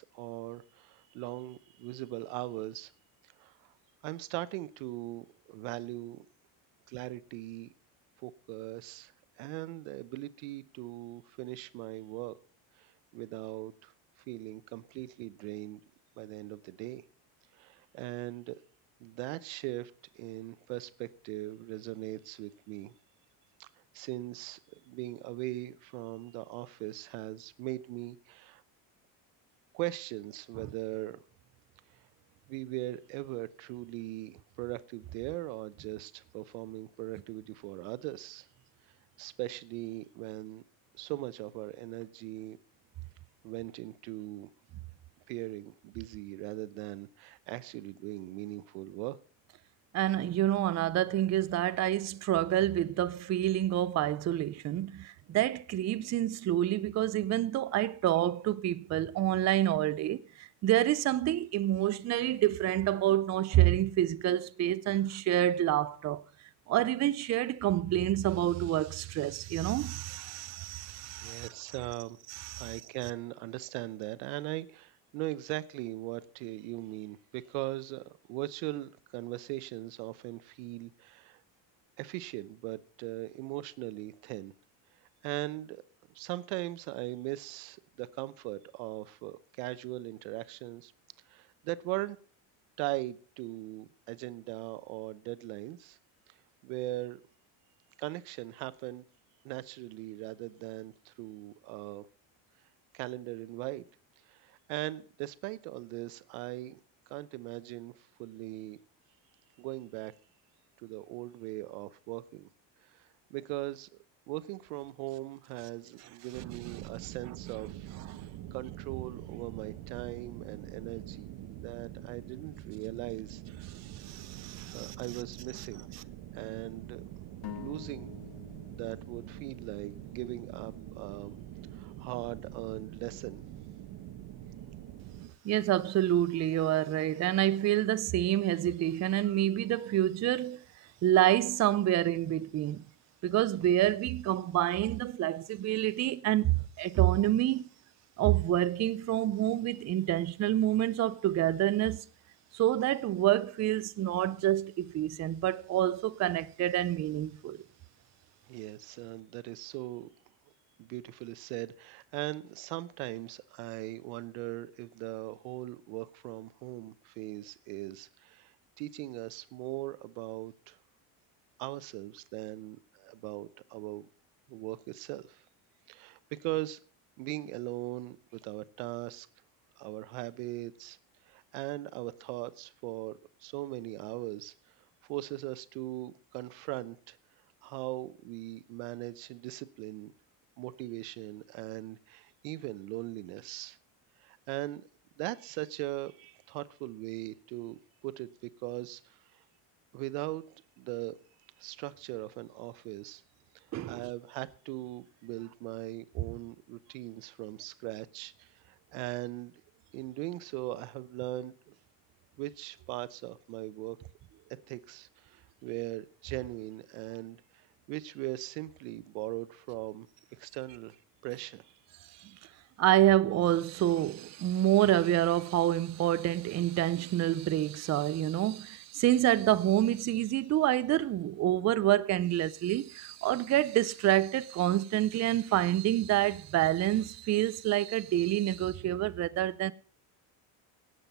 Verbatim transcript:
or long visible hours. I'm starting to value clarity, focus, and the ability to finish my work without feeling completely drained by the end of the day. And that shift in perspective resonates with me since being away from the office has made me questions whether we were ever truly productive there or just performing productivity for others, especially when so much of our energy went into appearing busy rather than actually doing meaningful work. And you know, another thing is that I struggle with the feeling of isolation that creeps in slowly because even though I talk to people online all day, there is something emotionally different about not sharing physical space and shared laughter or even shared complaints about work stress, you know? Yes, um, I can understand that, and I know exactly what uh, you mean because uh, virtual conversations often feel efficient but uh, emotionally thin. And sometimes I miss the comfort of uh, casual interactions that weren't tied to agenda or deadlines, where connection happened naturally rather than through a calendar invite. And despite all this, I can't imagine fully going back to the old way of working because working from home has given me a sense of control over my time and energy that I didn't realize uh, I was missing. And losing that would feel like giving up a hard earned lesson. Yes, absolutely, you are right. And I feel the same hesitation, and maybe the future lies somewhere in between. Because where we combine the flexibility and autonomy of working from home with intentional moments of togetherness, so that work feels not just efficient but also connected and meaningful. Yes, uh, that is so beautifully said. And sometimes I wonder if the whole work from home phase is teaching us more about ourselves than about our work itself. Because being alone with our tasks, our habits, and our thoughts for so many hours forces us to confront how we manage discipline, motivation, and even loneliness. And that's such a thoughtful way to put it because without the structure of an office, I've had to build my own routines from scratch. And in doing so, I have learned which parts of my work ethics were genuine and which were simply borrowed from external pressure. I have also more aware of how important intentional breaks are, you know. Since at the home it's easy to either overwork endlessly or get distracted constantly, and finding that balance feels like a daily negotiable rather than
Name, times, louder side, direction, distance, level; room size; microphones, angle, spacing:
voice 1, 0.0-2.9 3.4-3.5 4.0-6.2 6.9-7.7 8.2-12.4 12.8-13.9 14.3-15.8 16.2-17.0 17.5-18.6 19.0-22.9 23.6-23.7 23.9-28.6 29.7-31.2 32.5-38.5 39.2-40.6 41.0-42.6 43.4-44.5 45.3-49.2 65.1-65.2 71.2-72.2 72.6-81.4 82.0-84.5 85.2-85.8 86.1-90.9 91.3-92.2 92.8-96.0 96.6-97.2 98.0-99.0 99.4-102.1 102.9-103.8 104.3-106.8 107.1-108.8 109.6-110.2 110.8-112.5 112.9-113.9 114.3-117.9 118.5-123.4 124.7-125.9 126.3-127.0 127.6-128.1 128.7-131.4 131.7-133.4 158.5-160.1 160.8-170.8 171.6-174.1 174.5-175.4 175.9-176.8 177.2-179.3 179.8-181.0 181.3-184.5 185.1-187.2 187.6-190.1 190.6-193.8 194.2-194.9 195.2-199.2 199.9-201.2 201.6-203.2 203.9-209.5 209.9-211.7 212.4-214.0 214.7-220.1 220.4-220.9 221.2-221.8 222.1-222.3, right 18 dB, 90° right, 0.9 m, -39 dB
voice 2, 49.9-66.2 66.7-71.5 72.3-72.8 123.9-124.9 135.4-140.6 141.0-142.8 143.2-147.7 148.2-152.0 152.5-157.6 203.7-204.0 222.8-239.7, right 13 dB, 35° right, 0.6 m, -28 dB
sound 1, 116.3-135.3, right 12 dB, 55° right, 1.3 m, -45 dB
sound 2, 127.4-131.1, left 12 dB, 50° left, 1.7 m, -48 dB
17.5 x 7.8 x 5.5 m
cardioid pair, 125°, 49 cm